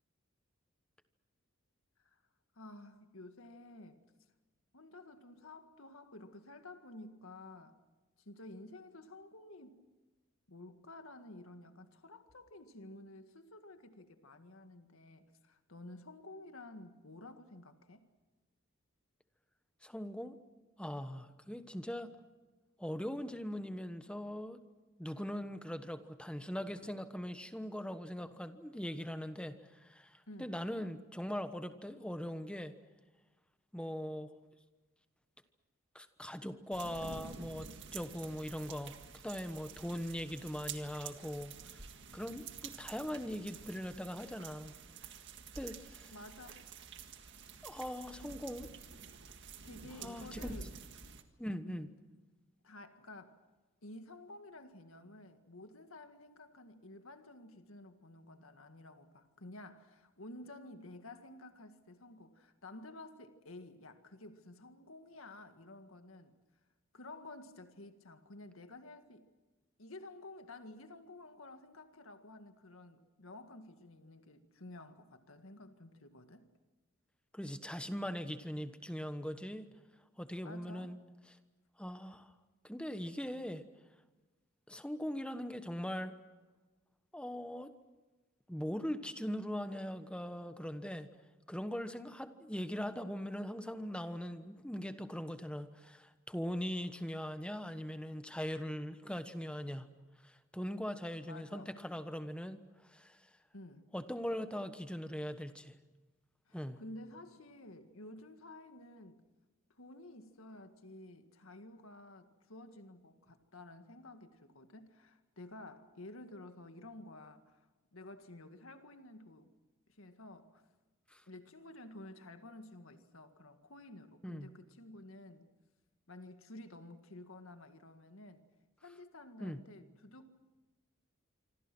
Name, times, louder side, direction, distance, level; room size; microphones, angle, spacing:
voice 1, 2.6-4.0 4.7-7.8 8.2-9.9 10.5-18.1 30.3-30.6 46.1-46.7 48.2-48.4 49.6-50.7 51.7-51.9 52.6-53.4 53.8-66.4 66.9-69.3 69.8-76.5 80.4-81.0 101.3-101.8 103.5-103.9 106.5-109.3 109.7-117.7 117.9-119.5 119.9-120.6 121.3-125.5 126.1-128.5 128.8-130.3, left 2 dB, 85° left, 1.9 m, -52 dB
voice 2, 19.8-20.4 20.8-22.1 22.8-24.6 25.0-32.7 33.7-34.3 35.9-41.8 42.1-44.7 45.6-46.1 47.6-48.7 50.0-50.5 51.4-51.9 77.3-79.7 80.2-81.0 81.8-82.3 82.6-83.6 84.7-86.2 87.1-87.7 88.5-91.1 91.5-99.9 100.2-103.2 103.9-105.8 106.5-106.8 121.1-121.2 124.2-124.5 129.4-129.6, equal, 5° left, 1.2 m, -41 dB
sound 1, 36.7-51.2, right 5 dB, 60° right, 1.9 m, -49 dB
26.0 x 26.0 x 6.2 m
head